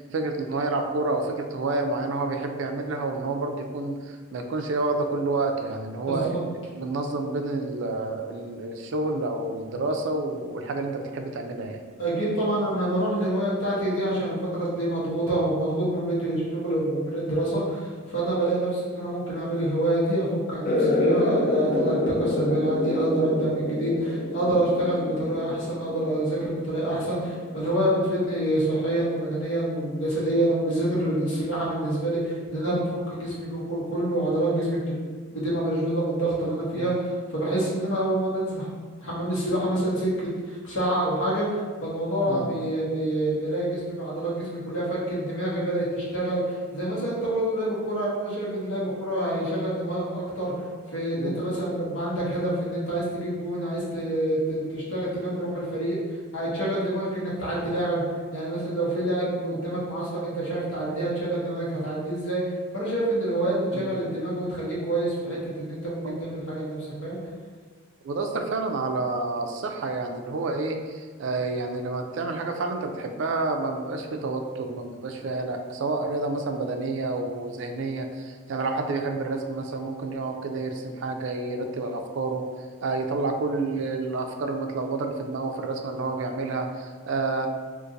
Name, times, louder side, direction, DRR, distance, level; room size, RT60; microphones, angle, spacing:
voice 1, 0.0-6.4 6.7-11.8 36.8-36.9 42.3-42.5 51.2-51.5 63.7-64.1 66.0-66.2 68.0-82.4 82.8-87.5, right 3 dB, 60° right, 4 dB, 0.3 m, -29 dB
voice 2, 6.0-6.4 12.0-35.0 35.3-38.7 39.0-50.5 50.9-56.0 56.3-58.0 58.3-62.4 62.7-67.2, right 1 dB, 75° left, -7 dB, 1.1 m, -27 dB
sound 1, 20.6-27.8, left 2 dB, 40° left, 0.4 m, -27 dB
2.6 x 2.5 x 3.8 m, 1.5 s
head